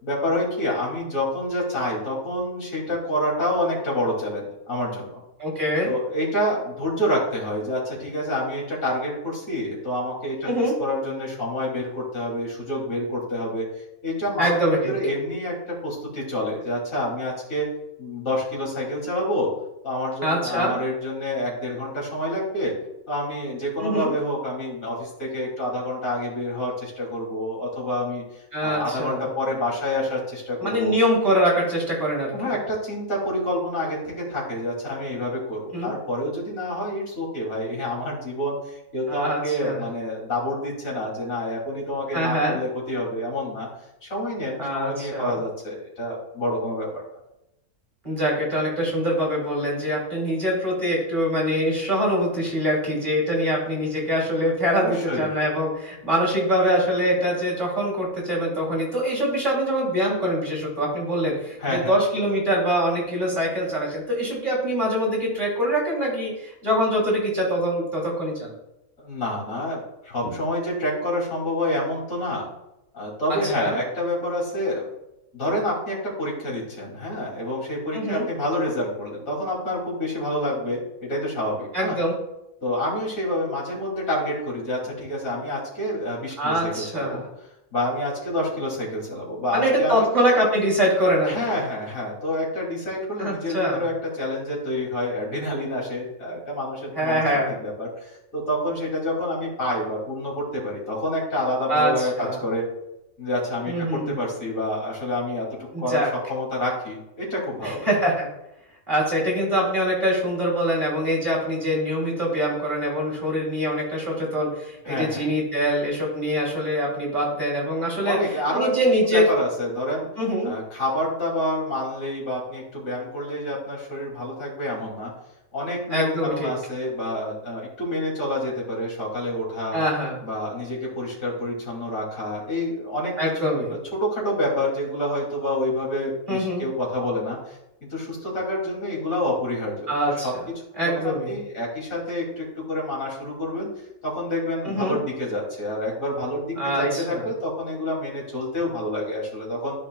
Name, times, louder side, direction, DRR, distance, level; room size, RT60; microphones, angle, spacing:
voice 1, 0.0-5.1 5.9-10.5 10.8-17.7 18.0-19.5 19.8-22.7 23.1-31.0 32.3-43.7 44.0-47.0 54.7-55.3 61.6-62.0 69.0-72.5 72.9-74.9 75.3-82.0 82.6-87.2 87.7-90.1 91.2-97.2 97.5-102.7 103.2-105.5 105.8-107.9 114.8-115.3 118.0-118.7 119.0-120.1 120.4-125.1 125.5-129.8 130.2-133.2 133.7-140.3 140.8-143.7 144.0-149.8, left 1 dB, 65° left, -4 dB, 3.0 m, -28 dB
voice 2, 5.4-5.9 10.4-10.8 14.4-14.9 20.2-20.8 23.8-24.2 28.5-29.2 30.6-32.5 35.7-35.9 39.1-39.8 42.1-42.6 44.6-45.4 48.0-68.5 73.3-73.8 77.9-78.3 81.7-82.2 86.4-87.2 89.5-91.3 93.2-93.8 97.0-97.5 101.7-102.4 103.7-104.2 105.7-106.1 107.6-108.3 108.9-118.2 118.5-119.2 120.2-120.6 125.9-126.5 129.7-130.2 133.2-133.8 136.3-136.7 139.9-140.3 140.8-141.3 144.6-145.0 146.6-147.3, equal, 35° right, -4 dB, 3.0 m, -24 dB
13.0 x 4.9 x 2.2 m, 0.89 s
omnidirectional pair, 1.5 m